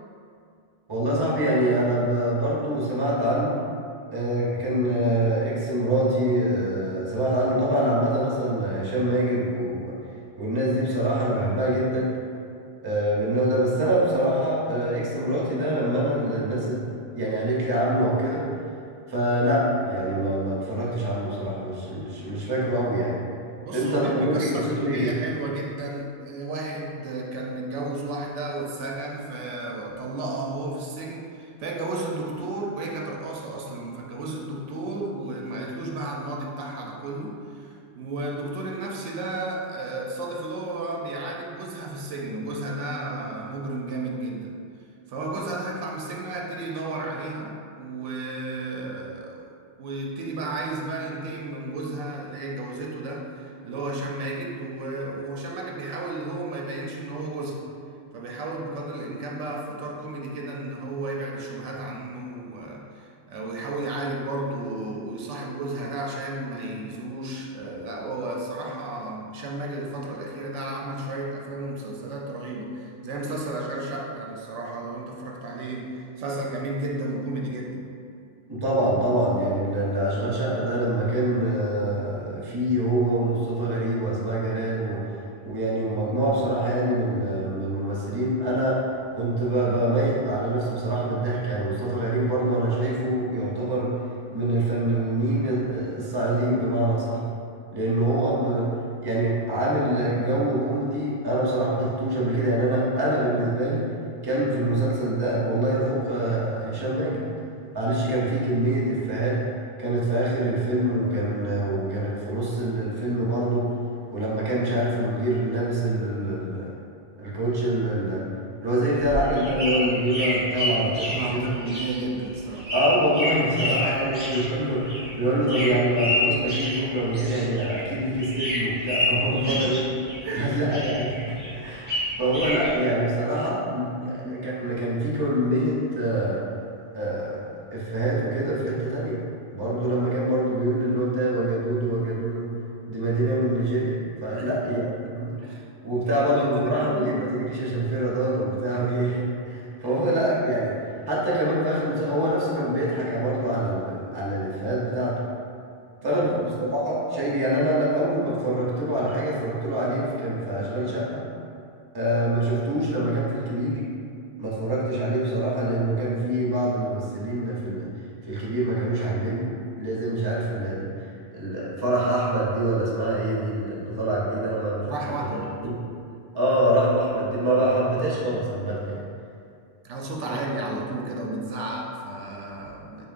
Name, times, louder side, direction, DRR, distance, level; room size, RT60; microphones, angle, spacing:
voice 1, 0.9-3.6 4.1-10.0 10.4-12.1 12.8-16.8 17.1-18.5 19.1-23.2 23.7-25.1 78.5-85.0 85.4-88.8 89.1-93.9 94.3-97.2 97.7-98.7 99.0-103.8 104.2-107.3 107.7-109.4 109.8-113.7 114.1-116.7 117.2-118.3 118.6-121.5 122.7-129.8 130.3-133.9 134.3-136.4 136.9-139.2 139.5-142.5 142.9-143.9 144.2-145.3 145.8-155.2 156.0-161.2 161.9-163.8 164.4-167.9 168.2-171.1 171.3-175.0 175.3-175.7 176.3-179.0 180.3-180.4, right 1 dB, 25° right, -5 dB, 0.7 m, -25 dB
voice 2, 23.6-44.5 45.1-49.5 49.8-57.6 58.1-77.9 120.5-122.7 123.5-123.8 129.5-129.8 130.2-130.5 134.0-134.4 144.3-144.7 145.4-147.3 148.7-148.9 156.0-156.4 174.8-175.5 179.8-183.0, right 2 dB, 85° right, -1 dB, 0.9 m, -33 dB
sound 1, 118.8-127.9 128.2-130.4 130.7-132.7, left 1 dB, 10° right, 1.0 m, -29 dB
6.7 x 2.3 x 2.5 m, 2.4 s
omnidirectional pair, 1.2 m